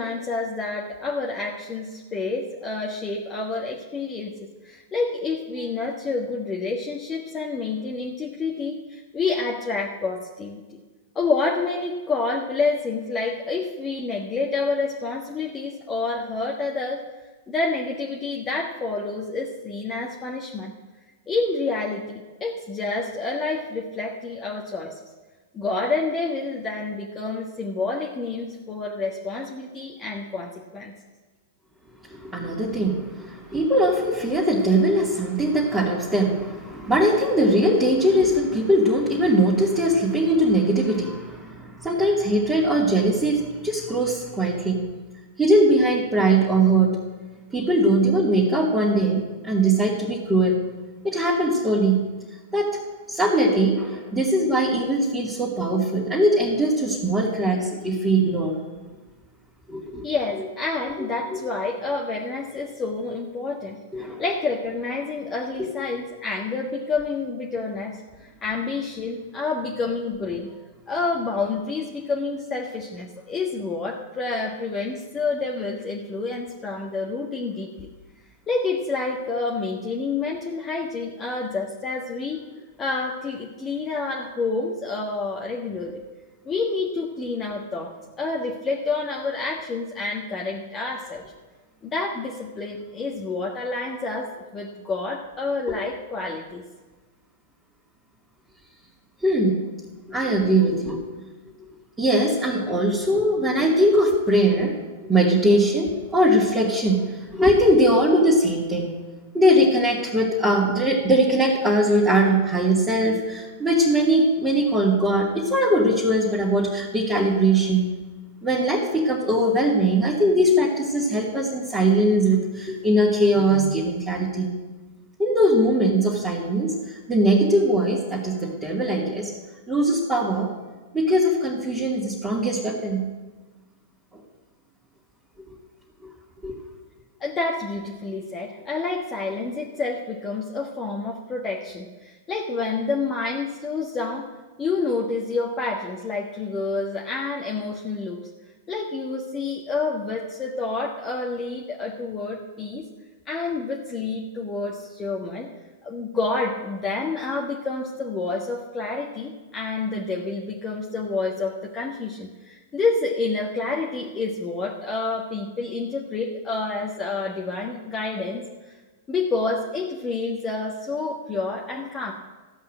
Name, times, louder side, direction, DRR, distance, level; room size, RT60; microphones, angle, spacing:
voice 1, 0.0-4.3 4.6-10.6 11.1-17.0 17.5-20.7 21.3-25.0 25.5-30.9 60.0-70.5 70.9-77.9 78.5-82.4 82.8-86.0 86.4-91.2 91.8-96.6 137.2-144.3 144.6-148.2 148.7-152.9 153.2-155.5 155.8-168.4 169.1-172.1, left 3 dB, 25° left, -2 dB, 1.4 m, -28 dB
voice 2, 32.1-44.9 45.4-47.0 47.5-50.6 51.0-52.0 52.5-52.8 53.1-58.6 59.7-60.1 61.0-61.4 63.9-64.2 65.6-65.9 99.2-99.6 100.1-101.0 102.0-104.7 105.0-107.0 107.3-108.9 109.3-117.9 118.4-124.5 125.2-126.7 127.1-129.3 129.7-130.5 130.9-133.0 136.4-136.6, right 1 dB, 10° right, -7 dB, 2.5 m, -21 dB
14.0 x 5.5 x 7.9 m, 1.3 s
hypercardioid pair, 110°, 0 cm